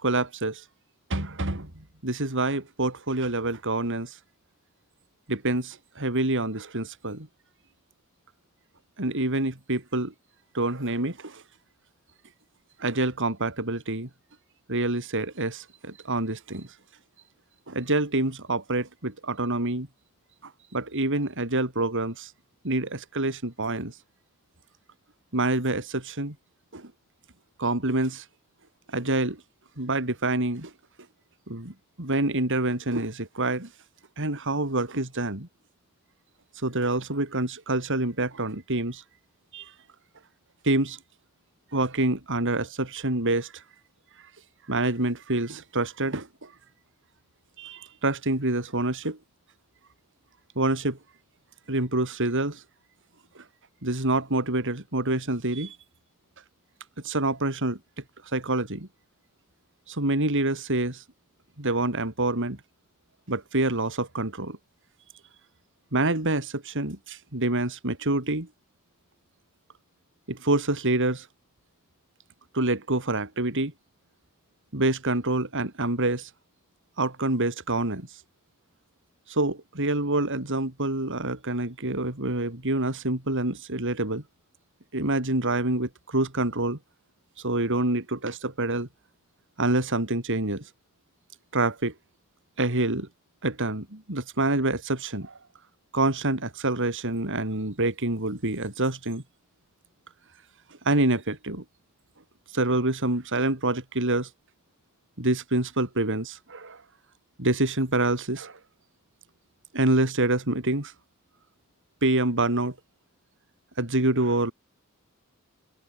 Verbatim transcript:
collapses. This is why portfolio level governance depends heavily on this principle. And even if people don't name it, agile compatibility really said yes on these things. Agile teams operate with autonomy, but even agile programs need escalation points managed by exception complements agile by defining when intervention is required and how work is done. So there also be cons- cultural impact on teams. Teams working under exception-based management feels trusted. Trust increases ownership. Ownership improves results. This is not motivated motivational theory. It's an operational tech- psychology. So many leaders says they want empowerment but fear loss of control. Managed by exception demands maturity. It forces leaders to let go for activity based control and embrace outcome based governance. So, real world example uh, can I give if we have given us simple and relatable. Imagine driving with cruise control, so you don't need to touch the pedal unless something changes. Traffic, a hill, a turn. That's managed by exception. Constant acceleration and braking would be exhausting and ineffective. There will be some silent project killers. This principle prevents decision paralysis, endless status meetings, P M burnout, executive overload,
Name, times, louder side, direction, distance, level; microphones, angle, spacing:
voice 1, 0.0-0.6 1.1-1.7 2.0-4.2 5.3-7.3 9.0-10.1 10.5-11.4 12.8-14.1 14.7-16.7 17.7-19.9 20.4-22.3 22.6-24.0 25.3-26.3 26.7-26.9 27.6-28.3 28.9-29.4 29.8-30.7 31.5-33.7 34.2-35.5 36.6-39.0 39.5-39.7 40.6-41.0 41.7-43.6 44.7-46.5 47.6-49.2 50.6-51.0 51.7-52.6 53.3-53.4 53.8-55.8 57.0-57.8 58.3-58.9 59.9-61.0 61.6-62.6 63.3-64.6 65.9-68.5 70.3-71.3 72.5-73.7 74.7-76.3 77.0-78.2 79.3-84.2 84.9-86.8 87.4-88.9 89.6-90.6 91.5-91.9 92.6-93.1 93.4-95.4 95.9-99.2 100.8-101.6 102.5-104.3 105.2-106.8 107.4-108.6 109.7-110.9 112.0-112.7 113.8-114.5, right 2 dB, 60° right, 4.2 m, -27 dB
head